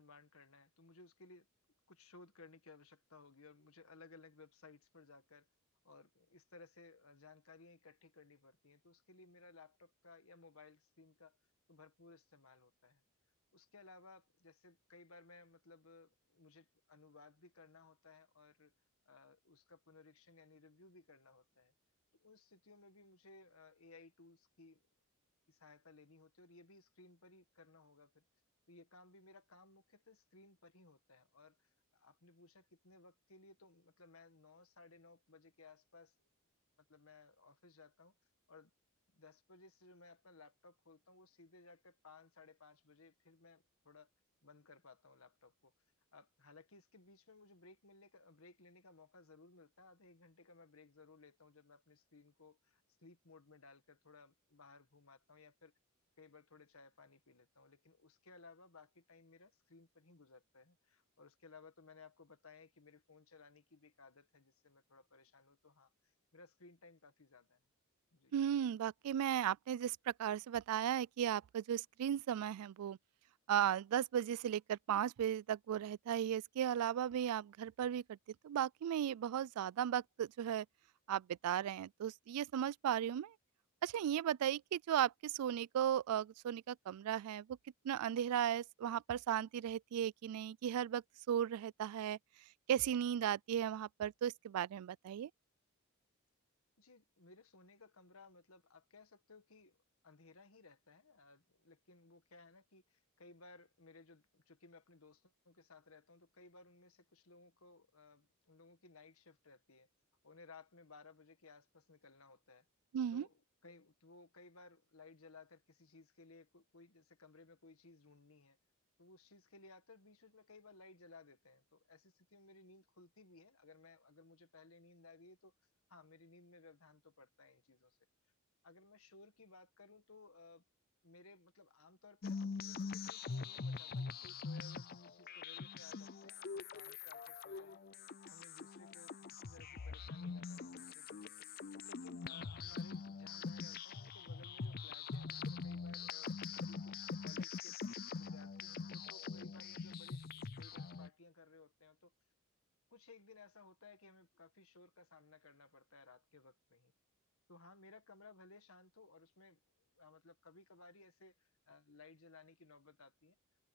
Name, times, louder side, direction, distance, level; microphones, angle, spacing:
voice 1, 0.0-1.5 1.9-5.5 5.8-11.4 11.7-13.0 13.5-18.7 19.0-21.7 22.2-24.8 25.5-28.2 28.7-36.1 36.8-38.1 38.5-38.7 39.1-44.1 44.4-45.7 46.1-55.7 56.2-67.6 68.1-68.3 96.8-109.9 110.2-112.7 113.1-118.6 119.0-125.5 125.9-128.0 128.6-130.6 131.0-137.8 138.3-141.3 141.8-152.1 152.9-156.9 157.5-159.6 159.9-163.4, left 3 dB, 65° left, 1.7 m, -61 dB
voice 2, 68.3-73.0 73.5-78.2 78.4-80.7 81.1-83.3 83.8-87.5 87.8-92.2 92.7-95.3 112.9-113.3, right 9 dB, 85° right, 0.3 m, -36 dB
sound 1, 132.2-151.1, left 5 dB, 45° left, 0.5 m, -44 dB
head